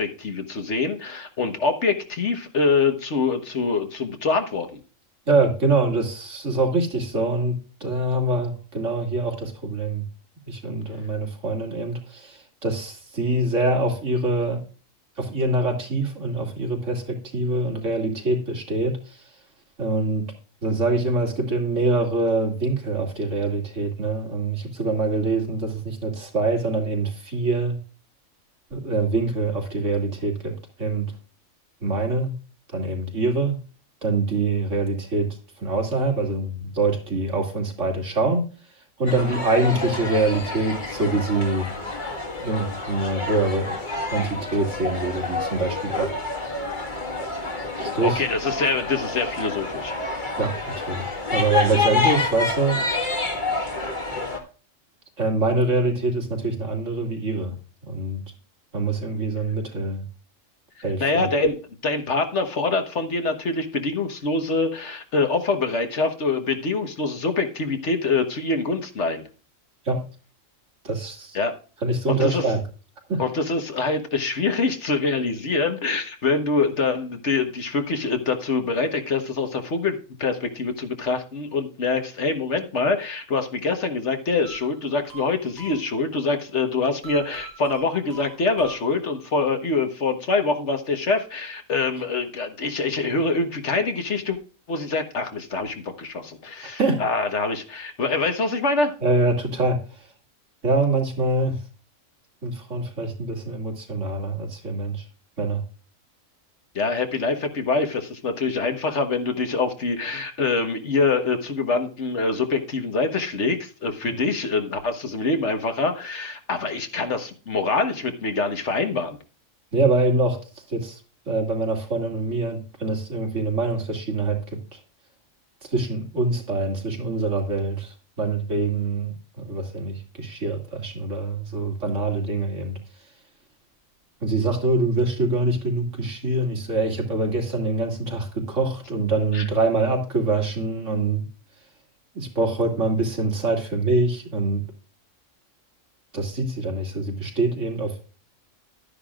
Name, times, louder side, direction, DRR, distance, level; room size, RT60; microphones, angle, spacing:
voice 1, 0.0-4.8 39.0-39.1 47.9-49.9 61.0-69.2 71.3-71.5 72.1-72.4 73.2-94.4 94.7-98.9 106.7-119.2 139.3-139.4, left 3 dB, 60° left, 6 dB, 1.6 m, -25 dB
voice 2, 5.3-10.1 10.5-14.6 15.2-19.2 19.8-20.3 20.6-27.8 28.7-31.1 31.8-32.3 32.7-33.6 34.0-38.5 39.0-41.7 42.4-43.8 44.1-46.2 47.8-48.2 50.4-52.9 55.2-57.6 57.8-58.2 58.7-60.0 60.8-61.3 69.8-70.0 70.8-71.4 71.8-72.6 73.1-73.2 96.8-97.0 99.0-100.1 100.6-101.6 102.4-105.0 105.4-105.6 114.0-114.1 119.7-120.4 120.7-121.0 121.3-124.8 125.6-132.8 134.2-141.2 142.1-144.7 146.1-148.0, right 2 dB, 65° right, 1 dB, 2.8 m, -24 dB
sound 1, 39.1-54.4, left 3 dB, 35° left, 1.9 m, -28 dB
sound 2, 84.4-86.3 87.0-89.3, right 3 dB, 15° left, 5.3 m, -43 dB
12.5 x 10.0 x 2.4 m, 0.36 s
omnidirectional pair, 1.3 m